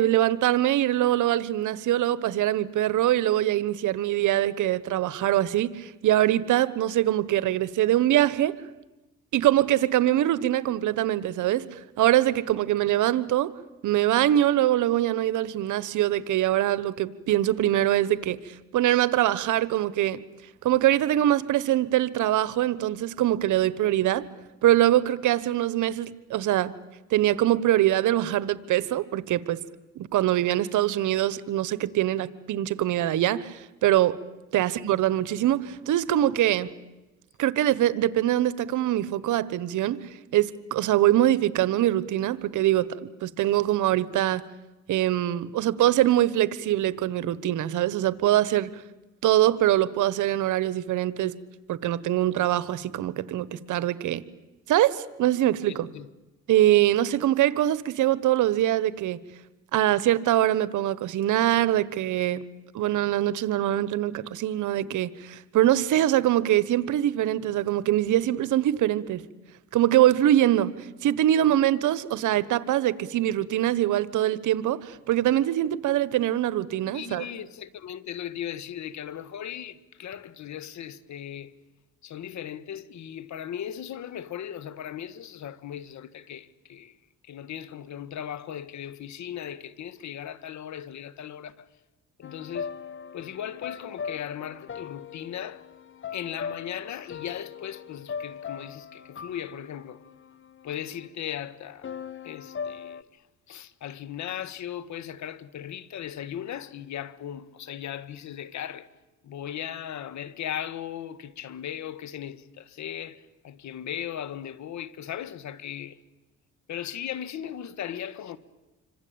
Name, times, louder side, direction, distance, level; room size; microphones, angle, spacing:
voice 1, 0.0-8.5 9.3-13.5 13.8-20.2 20.6-24.3 24.6-26.7 27.1-29.6 29.9-34.2 34.5-36.7 37.4-40.0 40.3-44.4 44.9-48.7 49.2-51.3 51.7-54.2 54.7-55.9 56.5-59.2 59.7-62.4 62.7-69.2 69.7-70.7 71.0-77.2, right 13 dB, 80° right, 1.3 m, -23 dB
voice 2, 55.7-56.1 76.9-81.5 82.0-87.0 87.2-91.7 92.2-92.7 93.1-95.6 96.1-100.0 100.6-101.9 102.2-108.9 109.2-116.0 116.7-118.4, left 10 dB, 65° left, 1.6 m, -37 dB
sound 1, 92.2-101.1 101.8-103.0, left 7 dB, 40° left, 1.1 m, -39 dB
27.0 x 25.0 x 8.8 m
cardioid pair, 90°, 30 cm